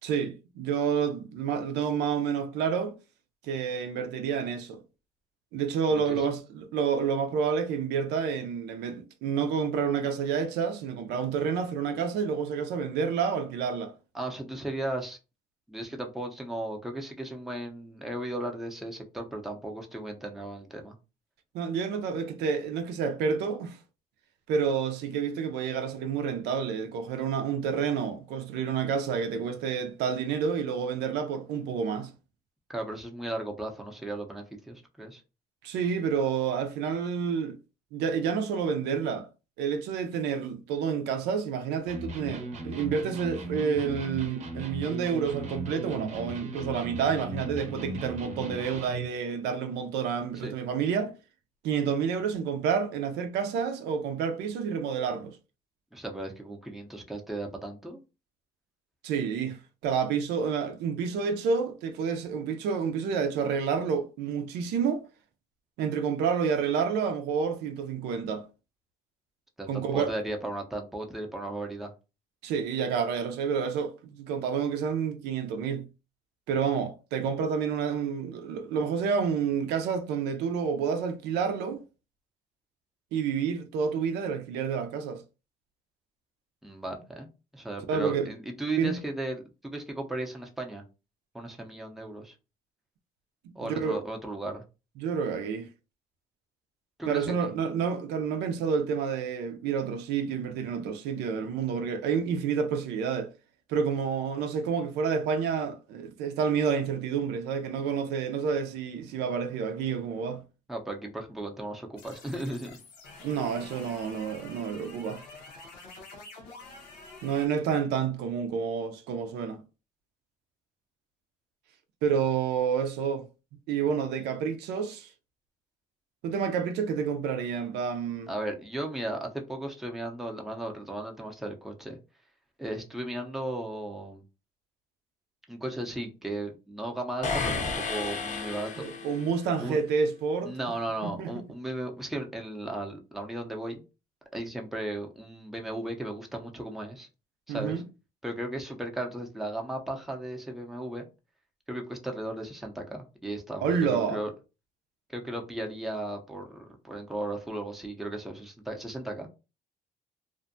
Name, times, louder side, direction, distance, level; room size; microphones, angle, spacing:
voice 1, 0.0-2.9 3.4-4.8 5.5-13.9 21.5-23.8 24.5-32.1 35.6-37.6 37.9-39.3 39.6-51.1 51.6-55.4 59.0-65.0 65.8-68.5 69.7-70.1 72.4-75.9 76.5-81.8 83.1-85.2 87.9-88.3 88.8-88.9 93.6-94.0 95.0-95.7 97.1-103.3 103.7-110.4 113.2-115.2 117.2-119.6 122.0-123.3 123.7-125.1 126.2-128.3 138.8-140.6 141.0-141.3 147.5-147.8 153.6-154.2, right 6 dB, 85° right, 0.5 m, -29 dB
voice 2, 5.9-6.3 14.1-15.2 15.7-20.9 32.7-35.2 50.4-50.5 55.9-58.0 69.6-71.9 86.6-90.8 91.3-92.3 93.5-94.6 97.0-97.5 110.7-112.8 128.3-132.0 132.6-134.2 135.5-138.9 139.6-139.8 140.4-143.8 144.3-147.1 147.5-147.8 148.2-151.1 151.7-154.3 155.1-159.3, right 1 dB, ahead, 0.5 m, -36 dB
Electric guitar, 41.9-49.2, right 2 dB, 45° right, 0.7 m, -37 dB
sound 1, 112.0-117.5, left 2 dB, 85° left, 0.8 m, -48 dB
sound 2, 137.2-139.5, left 4 dB, 45° left, 0.6 m, -32 dB
2.5 x 2.1 x 2.5 m
cardioid pair, 110°, 17 cm